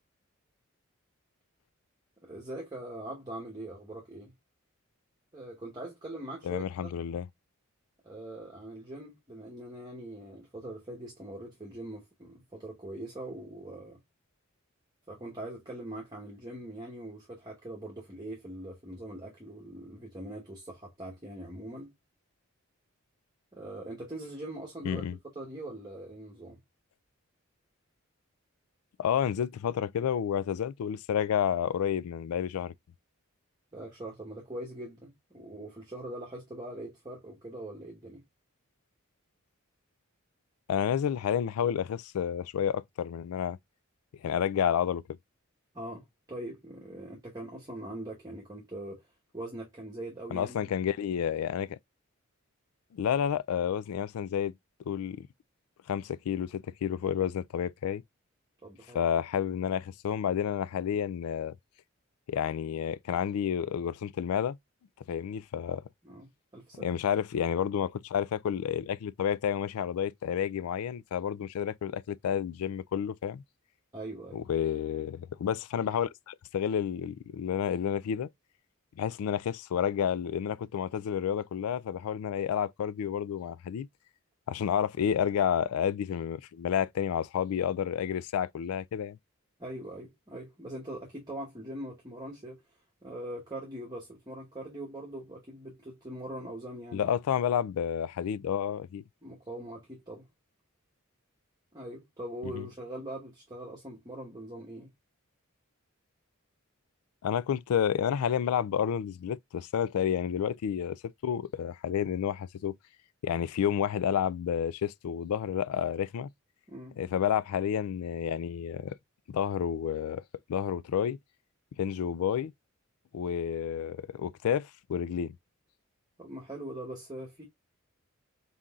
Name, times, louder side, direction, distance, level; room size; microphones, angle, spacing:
voice 1, 2.2-4.3 5.3-6.9 8.0-14.0 15.1-21.9 23.5-25.0 25.3-26.6 33.7-38.2 45.7-49.1 49.3-50.7 58.6-59.0 66.0-67.0 73.9-74.4 89.6-92.6 93.0-97.1 99.2-100.3 101.7-104.9 116.7-117.0 126.2-127.4, right 1 dB, 20° right, 1.0 m, -42 dB
voice 2, 6.4-7.3 24.8-25.2 29.0-32.7 40.7-43.6 44.2-45.0 50.3-51.8 52.9-54.5 54.9-55.3 55.9-58.0 58.9-61.5 62.3-64.6 65.1-65.8 66.7-73.4 74.3-78.3 79.0-83.9 84.5-89.2 96.9-99.0 102.5-102.7 107.2-111.0 111.2-112.7 113.2-116.3 117.0-119.0 119.3-120.2 120.5-121.2 121.8-122.5 123.1-125.4, left 8 dB, 90° left, 0.3 m, -30 dB
4.2 x 3.8 x 2.3 m
head